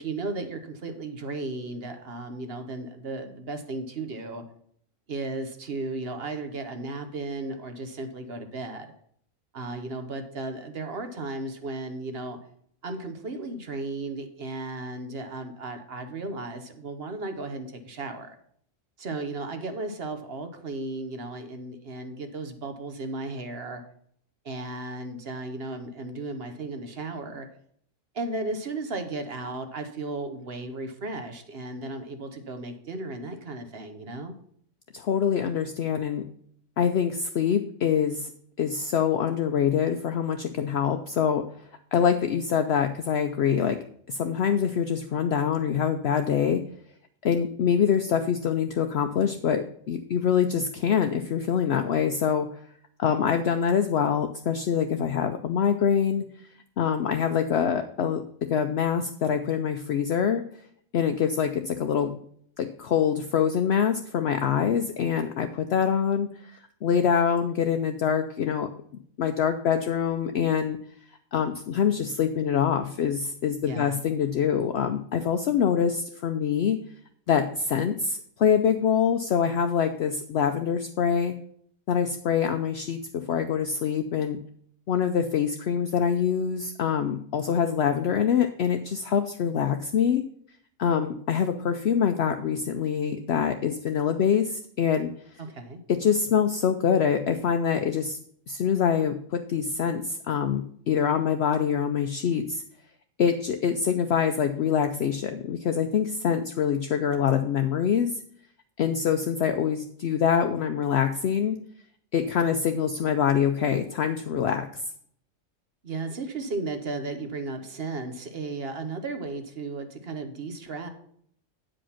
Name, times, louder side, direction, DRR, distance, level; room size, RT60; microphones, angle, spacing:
voice 1, 0.0-4.4 5.1-8.9 9.5-12.4 12.8-18.4 19.0-23.8 24.4-27.5 28.1-34.3 73.6-74.0 95.4-95.8 115.8-120.9, right 3 dB, 50° right, 7 dB, 1.2 m, -35 dB
voice 2, 34.9-36.2 36.8-38.3 38.6-41.4 41.9-43.8 44.1-46.6 47.2-52.6 53.0-56.2 56.8-58.2 58.5-60.4 60.9-62.2 62.6-68.7 69.2-70.8 71.3-76.8 77.3-81.3 81.9-84.4 84.9-90.2 90.8-95.1 95.9-98.2 98.5-102.6 103.2-108.1 108.8-111.6 112.1-114.8, left 7 dB, 60° left, 7 dB, 0.8 m, -25 dB
8.8 x 5.2 x 5.7 m, 0.63 s
omnidirectional pair, 1.4 m